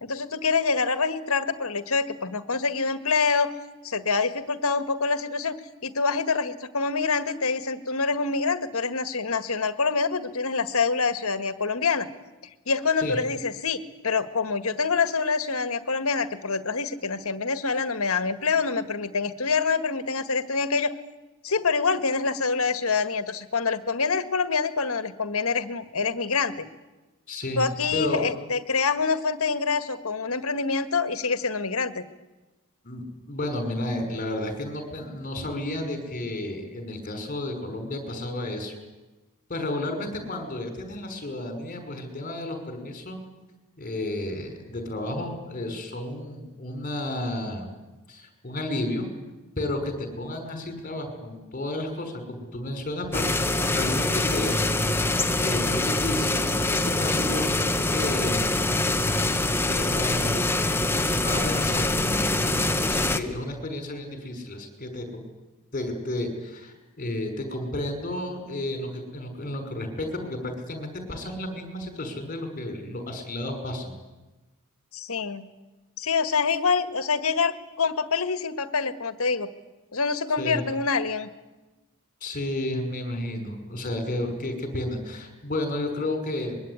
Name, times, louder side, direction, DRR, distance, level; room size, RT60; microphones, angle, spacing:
voice 1, 0.0-3.5 3.8-5.6 5.8-12.1 12.7-20.9 21.4-26.5 27.6-32.1 74.9-75.5 76.0-79.5 79.9-81.3, left 4 dB, 70° left, 11 dB, 1.7 m, -26 dB
voice 2, 27.3-27.6 27.9-28.2 32.8-38.7 39.5-43.2 43.8-47.7 48.1-49.1 49.6-54.6 55.4-58.5 59.6-60.7 61.0-65.2 65.7-73.9 80.4-80.6 82.2-86.6, left 1 dB, 35° left, 6 dB, 5.7 m, -32 dB
sound 1, 53.1-63.2, left 2 dB, 10° left, 1.1 m, -24 dB
24.5 x 22.5 x 9.8 m, 1.1 s
head